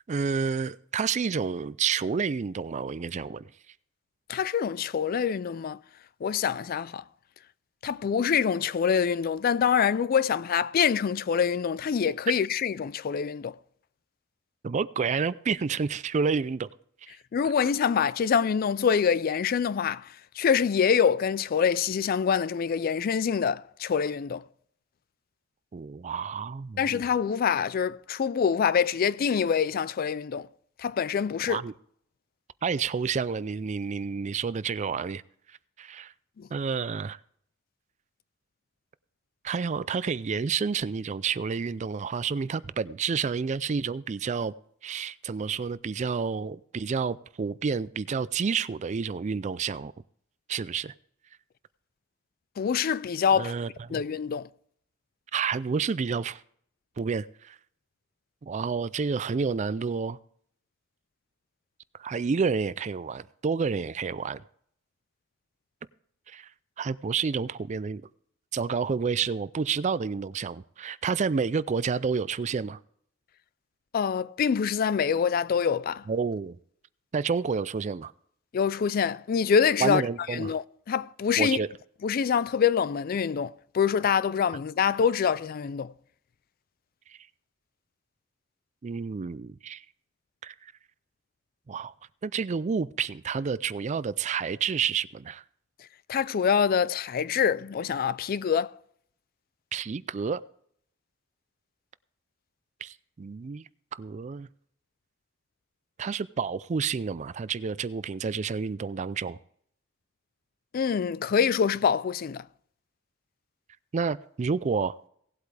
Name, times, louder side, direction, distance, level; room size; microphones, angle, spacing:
voice 1, 0.1-3.5 14.6-16.7 17.1-17.2 25.7-26.8 31.5-31.7 32.6-35.2 35.8-36.1 36.5-37.2 39.4-44.5 44.8-49.9 50.5-50.9 53.3-54.0 55.3-56.4 57.0-57.6 58.4-60.2 62.0-64.4 66.3-66.5 66.8-68.0 68.5-72.8 76.1-76.6 77.1-78.1 79.8-80.5 81.4-81.7 88.8-89.8 90.4-90.7 91.7-91.9 92.2-95.4 99.7-100.4 102.8-103.6 103.9-104.5 106.0-109.4 113.9-114.9, right 5 dB, 35° right, 0.4 m, -29 dB
voice 2, 4.3-5.8 6.2-7.0 7.8-13.5 17.3-20.1 20.4-24.4 26.8-30.5 30.8-31.6 36.4-36.5 52.6-53.5 53.9-54.5 73.9-76.0 78.5-80.0 80.3-81.6 82.0-85.9 96.1-98.7 110.7-112.4, left 7 dB, 45° left, 0.3 m, -25 dB
18.0 x 8.2 x 3.3 m
head